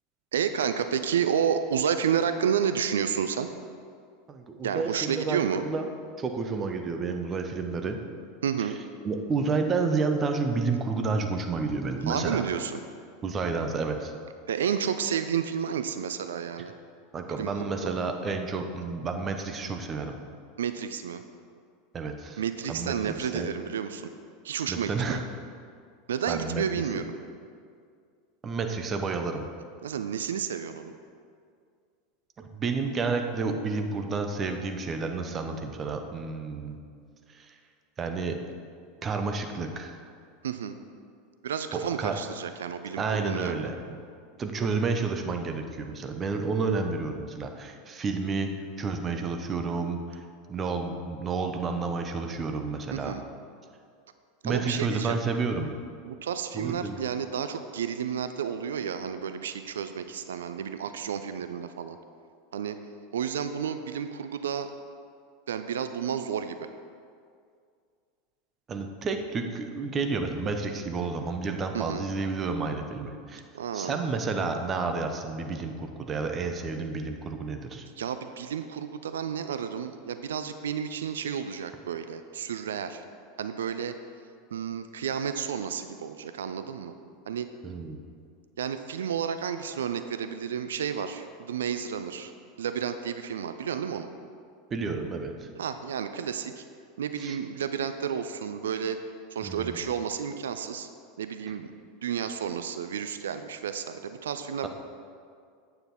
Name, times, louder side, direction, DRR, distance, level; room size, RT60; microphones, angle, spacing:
voice 1, 0.3-3.5 4.6-5.7 8.4-8.8 12.1-12.8 14.5-16.7 17.4-17.9 20.6-21.2 22.4-24.1 24.4-25.2 26.1-27.1 29.8-30.9 40.4-40.8 41.4-43.7 52.9-53.2 54.4-55.2 56.1-62.0 62.5-62.8 63.1-64.7 65.5-66.7 71.7-72.0 73.5-74.0 78.0-83.0 83.4-84.0 84.5-86.9 87.3-87.5 88.6-92.3 92.6-94.1 95.6-96.6 97.0-99.0 99.3-100.9 101.2-104.7, right 8 dB, 70° right, 9 dB, 0.4 m, -31 dB
voice 2, 4.3-5.9 6.2-8.0 8.6-8.7 9.0-12.4 13.2-14.1 17.1-20.2 21.9-22.4 22.7-23.5 24.7-25.2 26.3-26.6 28.4-29.5 32.4-36.8 37.3-37.5 38.0-38.4 39.0-40.0 41.7-42.2 43.0-43.7 44.4-48.5 48.8-50.2 50.5-53.1 54.4-55.7 56.5-57.0 68.7-73.4 73.7-77.9 87.6-88.0 94.7-95.5 97.2-97.4 99.4-99.8, right 4 dB, 25° right, 5 dB, 0.9 m, -30 dB
9.0 x 6.7 x 4.2 m, 2.2 s
figure-of-eight pair, 80°, 0 cm